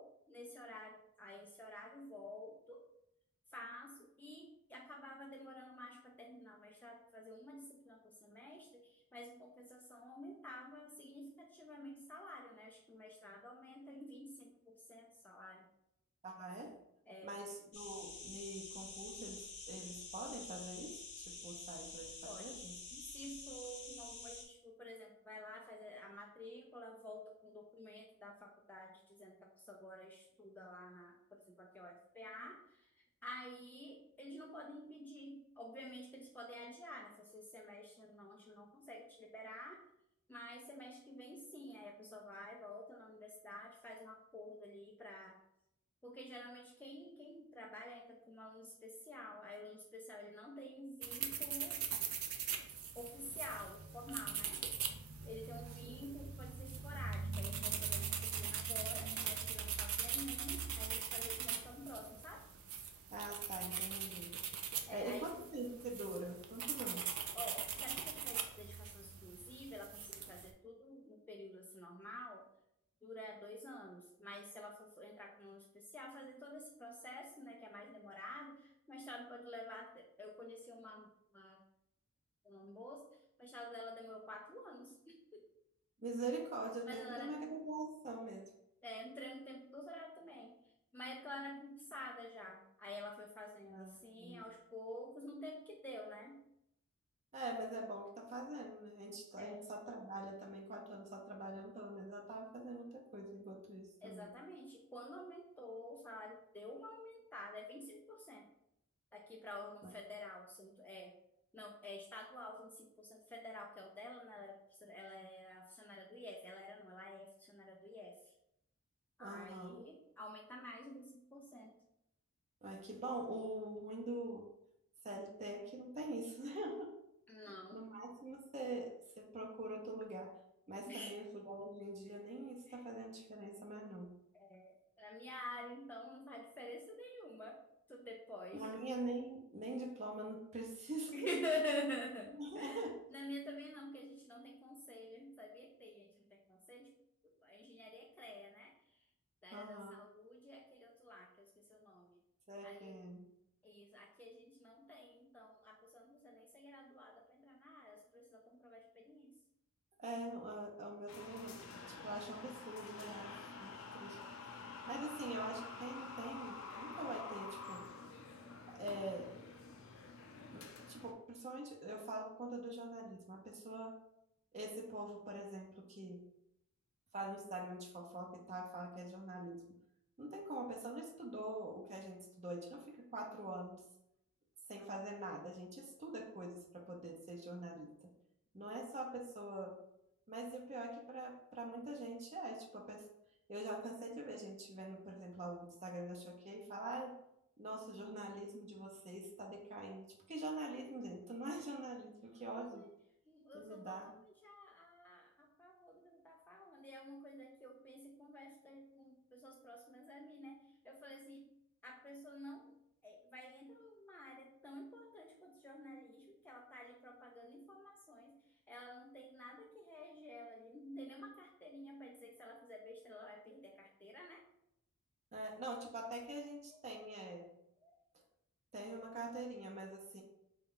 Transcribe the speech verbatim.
nesse horário, a esse horário volto, faço, e acabava demorando mais para terminar o mestrado, fazer uma disciplina por semestre, mas em compensação aumentava significativamente o salário, né? Acho que o mestrado aumenta em vinte e cinco por cento o salário. Ah, é? É. Mas no, no concurso eles, eles podem fazer isso? Tipo, sair para eles fazerem? Se for com alguma, tipo, por exemplo, vai lá, faz a matrícula, volta com o documento da faculdade dizendo que a pessoa agora estuda lá, na, por exemplo, aqui é o U F P A, aí eles não podem impedir. Obviamente que eles podem adiar, né? Se esse semestre não, a gente não consegue te liberar, mas semestre que vem sim, aí a pessoa vai, volta na universidade, faz um acordo ali para... Porque geralmente quem, quem trabalha entra com um aluno especial, aí o aluno especial ele não tem vínculo oficial, formal, né? Ele tem um vínculo que pode ser esporádico, aí a gente vai fazer uma disciplina agora, nós tiramos a pleninha, aí a gente faz a dimensão próxima, sabe? Ah, tá, entendi. É, é, quanto tempo você dura? Quanto anos? Ó, se a gente faz dedicação exclusiva, ela consegue fazer tudo no período assim normal, dura dois anos, mas se ela for entrar com um especial, fazer todo esse processo, né, que é mais demorado, o mestrado pode levar, eu conheci uma, uma, uma moça, o mestrado dela demorou quatro anos. Misericórdia, mas ela era uma graduação mesmo. É, entrei no tempo do doutorado também, mas ela era cursada já, aí ela foi fazendo assim, aos poucos, no tempo que deu, né? É, mas é bom que tá fazendo, né? A gente, a gente só trabalha também, quatro anos só trabalhando, pelo menos ela tava fazendo muita coisa enquanto isso. Né? Exatamente. Quando aumentou, o salário deu uma aumentada, é vinte e cinco por cento. Aqui para órgão é. federal, é, não, é estadual, vinte e cinco por cento federal, que é o dela, né? Ela era, ela era funcionária do I F, ela era não, ela é funcionária do I F. Uhum. Aí aumenta mais vinte e cinco por cento. Ai, que bom. O ruim do C L T é que não tem isso, né? Não. No máximo você, você procura outro lugar. Mas também o lugar hoje em dia nem isso está fazendo diferença mais não. É, na minha área, então, não faz diferença nenhuma. Tu depois. Na minha nem, nem diploma não precisa. Na minha também não, porque a gente não tem conselho. Sabia que tem gente que não tem conselho? A engenharia é CREA, né? Da área da saúde é aquele outro lá, que eu esqueci o nome. Aí, isso, aqui a gente não tem, então a pessoa não precisa nem ser graduada para entrar na área, você precisa comprovar a experiência. É, o, o meu também, tipo, eu acho um absurdo, né? Mas assim, eu acho que quem não tem, nunca vai ter, tipo, é, tipo, principalmente, eu falo por conta do jornalismo, a pessoa, esse povo, por exemplo, que fala no Instagram de fofoca e tal, fala que é jornalismo. Não tem como, a pessoa não estudou o que a gente estudou, a gente não fica quatro anos sem fazer nada, a gente estuda coisas para poder ser jornalista. Não é só a pessoa, mas o pior é que para muita gente é, tipo, a pessoa, eu já cansei de ver gente vendo, por exemplo, lá no Instagram da Choquei e falar, ah, nossa, o jornalismo de vocês está decaindo. Tipo, que jornalismo, gente? Tu não é jornalismo, que ódio. Eu sou totalmente a favor do que tu tá falando, e é uma coisa que eu penso e converso com pessoas próximas a mim, né? Eu falei assim, a pessoa não é, vai entrar numa área tão importante quanto o jornalismo, que ela tá ali propagando informações, ela não tem nada que rege ela ali, não tem nenhuma carteirinha para dizer que se ela fizer besteira ela vai perder a carteira, né? É, não, tipo, até que a gente tem, é, tem uma carteirinha, mas assim,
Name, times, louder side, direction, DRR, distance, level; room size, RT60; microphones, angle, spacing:
voice 1, 0.0-2.8 3.5-15.7 17.1-17.3 22.2-22.8 23.1-32.9 33.2-39.8 40.3-45.4 46.0-51.8 52.9-54.6 55.3-62.5 64.9-65.4 67.3-72.5 73.0-81.1 81.3-81.6 82.4-83.1 83.4-85.4 86.9-87.5 88.8-90.6 90.9-96.4 99.4-99.6 104.0-108.4 109.1-111.1 111.5-118.2 119.2-121.7 127.3-127.8 130.9-131.1 132.7-132.8 134.3-137.6 137.9-138.7 141.1-146.9 147.4-148.7 149.4-152.2 152.6-153.0 153.6-159.4 163.1-163.6 202.5-202.9 203.3-211.5 211.8-212.7 213.0-218.4 218.7-224.4 226.7-226.8 227.8-227.9, left 1 dB, 10° left, -1 dB, 0.3 m, -50 dB
voice 2, 16.2-16.8 17.2-23.0 55.8-56.2 63.1-64.4 64.9-67.1 86.0-88.5 93.7-94.5 97.3-104.3 109.8-109.9 119.2-119.8 122.6-124.5 125.0-126.9 127.4-130.4 130.7-134.1 138.5-141.3 142.4-143.0 149.5-150.0 152.5-153.3 160.0-161.6 161.9-167.9 168.7-169.3 170.5-173.9 174.5-176.3 177.1-179.8 180.2-183.8 184.7-188.1 188.5-189.8 190.3-193.1 193.5-197.2 197.6-202.8 203.5-204.2 225.3-227.5 228.7-230.2, right 1 dB, 30° right, 1 dB, 0.6 m, -45 dB
sound 1, 17.7-24.4, left 4 dB, 35° left, 0.7 m, -49 dB
sound 2, 51.0-70.5, right 7 dB, 85° right, 0.4 m, -42 dB
sound 3, 161.1-171.1, left 4 dB, 70° left, 0.4 m, -50 dB
4.0 x 2.3 x 3.7 m, 0.78 s
head